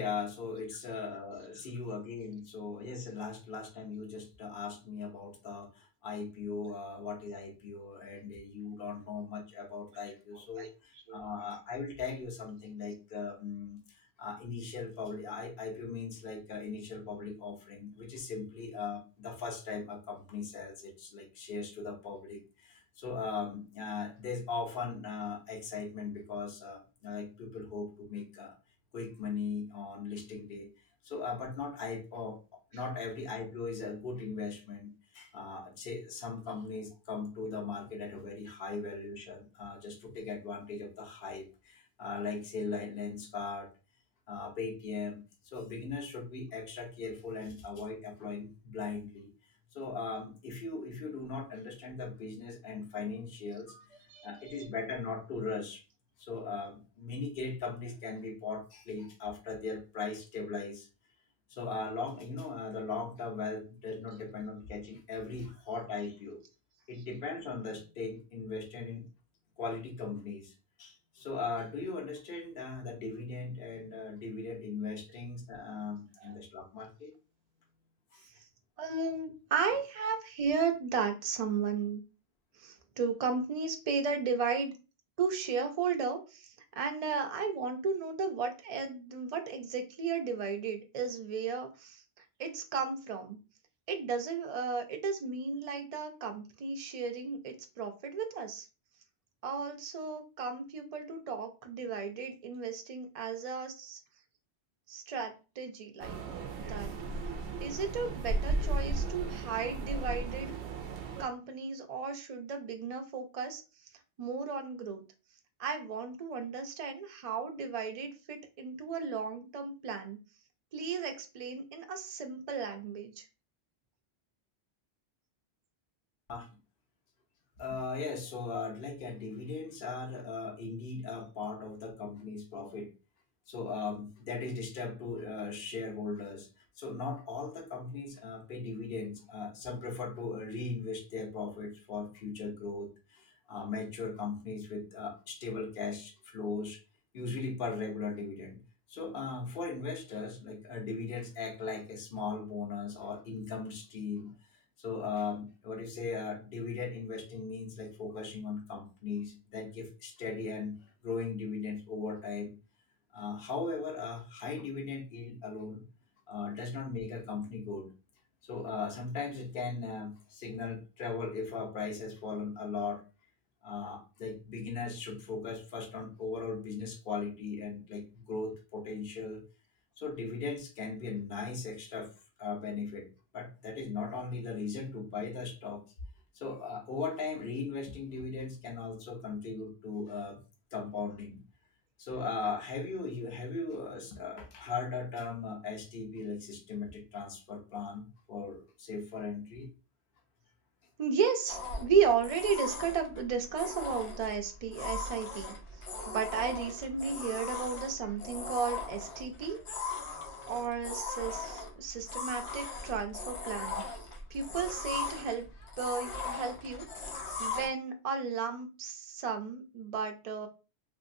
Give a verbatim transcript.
Yeah, so it's uh, see you again. So yes, last last time you just uh, asked me about the I P O, uh, what is I P O, and you don't know much about the I P O. So uh, I will tell you something like um, uh, initial public I, IPO means like uh, initial public offering, which is simply uh, the first time a company sells its like shares to the public. So um, uh, there's often uh, excitement because uh, like people hope to make uh, quick money on listing day. So, uh, but not I uh, not every I P O is a good investment. Uh, say some companies come to the market at a very high valuation uh, just to take advantage of the hype, uh, like say like Lenskart, uh, Paytm. So beginners should be extra careful and avoid applying blindly. So um, if you if you do not understand the business and financials, uh, it is better not to rush. So um, many great companies can be bought late after their price stabilize. So uh, long, you know, uh, the long term wealth does not depend on catching every hot I P O. It depends on the staying invested in quality companies. So uh, do you understand uh, the dividend and uh, dividend investing um, in the stock market? Um, I have heard that someone to companies pay the divide to shareholder, and uh, I want to know the what e- what exactly a divided is, where it's come from. It doesn't uh, it does mean like the company sharing its profit with us. Also, come people to talk divided investing as a s- strategy like that. Is it a better choice to hide divided companies, or should the beginner focus more on growth? I want to understand how divided fit into a long term plan. Please explain in a simple language. Uh, Uh, yes, so uh, like uh, dividends are uh, indeed a part of the company's profit. So um, that is distributed to uh, shareholders. So not all the companies uh, pay dividends. Uh, some prefer to uh, reinvest their profits for future growth. Uh, mature companies with uh, stable cash flows usually per regular dividend. So uh, for investors, like uh, dividends act like a small bonus or income stream. So um, what do you say? Uh, dividend investing means like focusing on companies that give steady and growing dividends over time. Uh, however, a high dividend yield alone uh, does not make a company good. So uh, sometimes it can uh, signal trouble if a price has fallen a lot. Uh, like beginners should focus first on overall business quality and like growth potential. So dividends can be a nice extra f- uh, benefit, but that is not only the reason to buy the stocks. So uh, over time reinvesting dividends can also contribute to uh, compounding. So uh, have you, you have you uh, s- uh, heard the term uh, S T P, like systematic transfer plan for safer entry? Yes, we already discussed ab- discussed about the S P S I P, but I recently heard about the something called S T P, or sys- systematic transfer plan. People say it help uh, help you when a lump sum, but uh,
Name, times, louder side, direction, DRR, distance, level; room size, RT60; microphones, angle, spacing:
voice 1, 0.0-13.8 14.2-28.6 28.9-30.7 31.0-32.4 32.7-43.7 44.3-49.3 49.7-53.7 54.2-55.8 56.2-60.9 61.5-66.4 66.9-69.1 69.6-70.5 70.8-77.1 78.1-78.2 126.3-126.5 127.6-132.9 133.5-136.5 136.8-146.8 147.1-148.6 148.9-154.3 154.8-160.8 161.0-162.5 163.1-165.8 166.3-167.9 168.4-173.0 173.6-179.4 180.0-182.1 182.4-183.1 183.3-185.8 186.3-190.4 190.7-191.4 192.0-199.7, left 4 dB, 60° left, 1 dB, 0.9 m, -39 dB
voice 2, 10.3-10.7 11.1-11.2 53.7-53.8 54.1-54.7 76.2-76.4 78.8-82.0 82.6-84.7 85.2-92.0 92.4-93.4 93.9-98.7 99.4-104.0 104.9-106.2 106.7-106.9 107.6-110.5 111.2-113.6 114.2-115.0 115.6-120.2 120.7-123.3 201.0-205.5 206.1-209.6 210.5-213.8 214.3-215.5 215.8-220.5, right 5 dB, 55° right, 5 dB, 0.4 m, -34 dB
sound 1, 106.0-111.2, right 2 dB, 90° right, 0.9 m, -35 dB
sound 2, 201.5-217.7, left 4 dB, 90° left, 1.1 m, -39 dB
3.1 x 2.7 x 2.5 m, 0.31 s
omnidirectional pair, 1.1 m